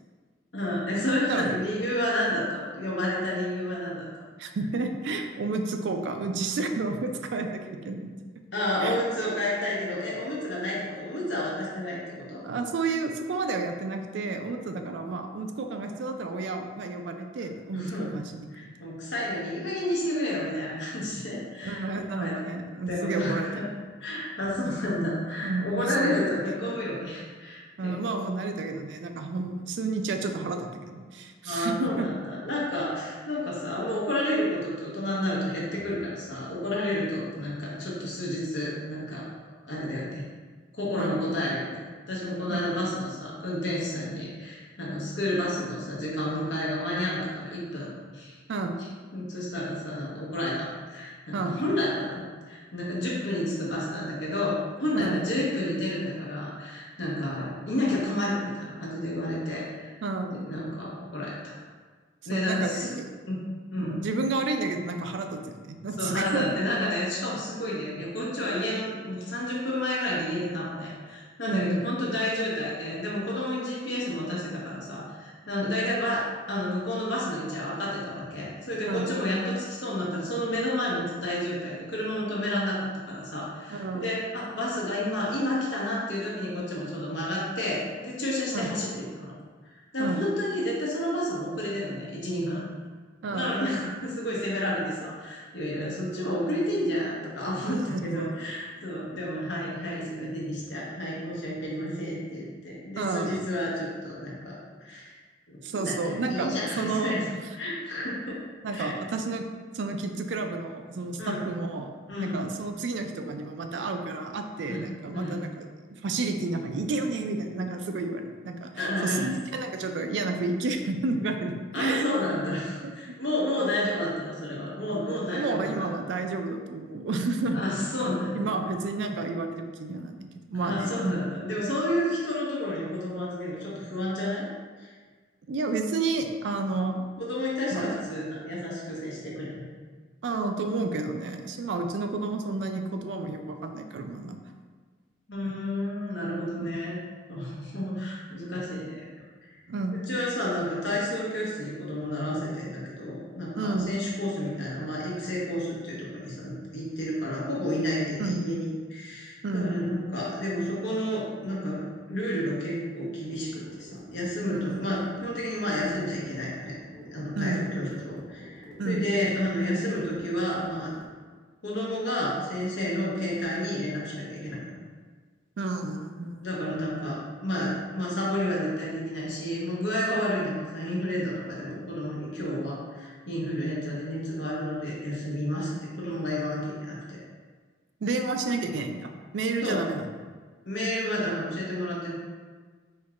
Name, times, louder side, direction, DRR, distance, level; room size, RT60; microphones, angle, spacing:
voice 1, 0.5-4.2 8.5-12.4 17.7-18.1 18.5-21.8 22.2-22.5 22.9-23.6 24.0-28.2 31.4-39.3 39.6-40.2 40.7-41.8 42.1-48.4 49.1-59.9 60.4-61.5 62.3-62.9 63.3-63.4 63.7-63.9 66.0-88.9 89.2-89.3 89.9-92.6 93.3-104.5 104.8-105.1 105.5-107.2 107.6-108.4 108.7-108.9 111.2-111.4 112.1-112.4 114.7-114.8 115.1-115.4 118.8-119.3 121.7-125.9 127.5-128.6 130.6-134.5 134.8-134.9 137.2-139.7 145.3-147.0 147.3-149.0 149.4-149.6 149.9-166.8 167.1-170.9 171.6-174.8 176.4-187.2 189.6-189.8 190.6-192.1, left 1 dB, 85° left, -5 dB, 1.0 m, -30 dB
voice 2, 4.4-8.1 8.8-9.0 12.4-18.7 21.6-23.5 25.4-26.2 27.8-32.1 41.0-41.4 42.5-42.6 48.5-48.8 51.3-51.6 54.9-55.3 60.0-60.5 62.3-63.1 63.8-66.5 71.5-71.7 78.8-79.1 83.7-84.1 88.5-88.7 90.0-90.2 93.2-93.5 97.6-98.5 103.0-103.4 105.6-107.2 108.6-109.5 109.7-111.9 112.2-122.1 122.8-123.2 125.3-127.6 128.3-131.1 135.5-137.1 137.7-138.0 140.2-144.4 145.4-145.7 149.7-150.0 153.6-154.0 158.2-158.4 159.4-159.8 164.5-164.9 167.4-167.6 168.8-169.1 175.6-176.4 188.0-190.1, right 3 dB, 80° right, 6 dB, 0.4 m, -31 dB
rhodes chord fades, 163.2-171.1, equal, ahead, 0.6 m, -48 dB
4.4 x 3.1 x 2.4 m, 1.5 s
head